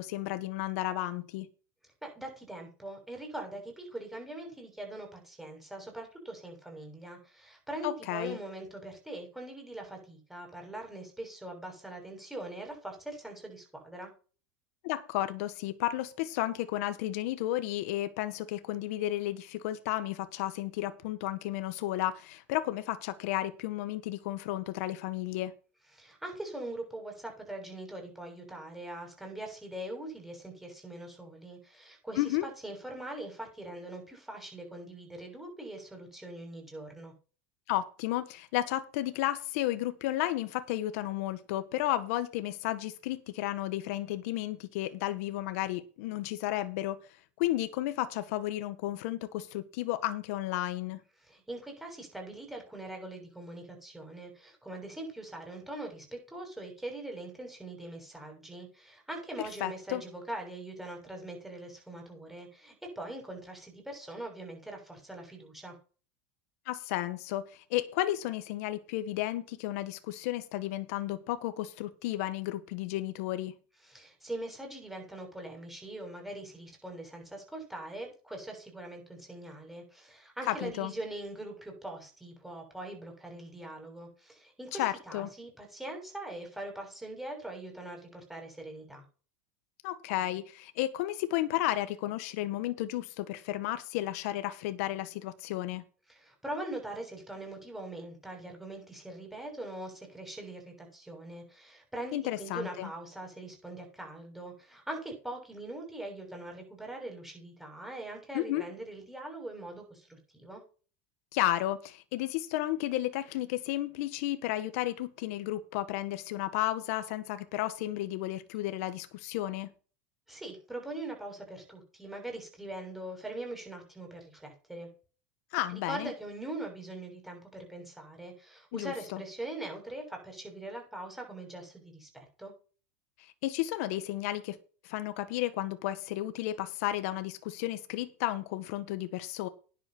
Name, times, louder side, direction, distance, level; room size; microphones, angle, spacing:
voice 1, 0.0-1.5 7.8-8.4 14.8-25.5 32.2-32.5 37.7-47.0 47.4-51.0 59.4-60.0 66.6-73.5 80.5-80.9 84.7-85.3 89.8-95.8 102.1-102.9 108.3-108.6 111.3-119.7 125.5-126.1 128.7-129.2 133.2-134.6 134.8-139.5, left 15 dB, 65° left, 1.4 m, -33 dB
voice 2, 2.0-14.1 25.9-37.1 51.2-65.7 73.8-89.0 96.1-110.6 120.3-124.9 125.7-132.5, right 1 dB, 5° right, 6.7 m, -42 dB
10.5 x 6.9 x 6.0 m
supercardioid pair, 135°, 8 cm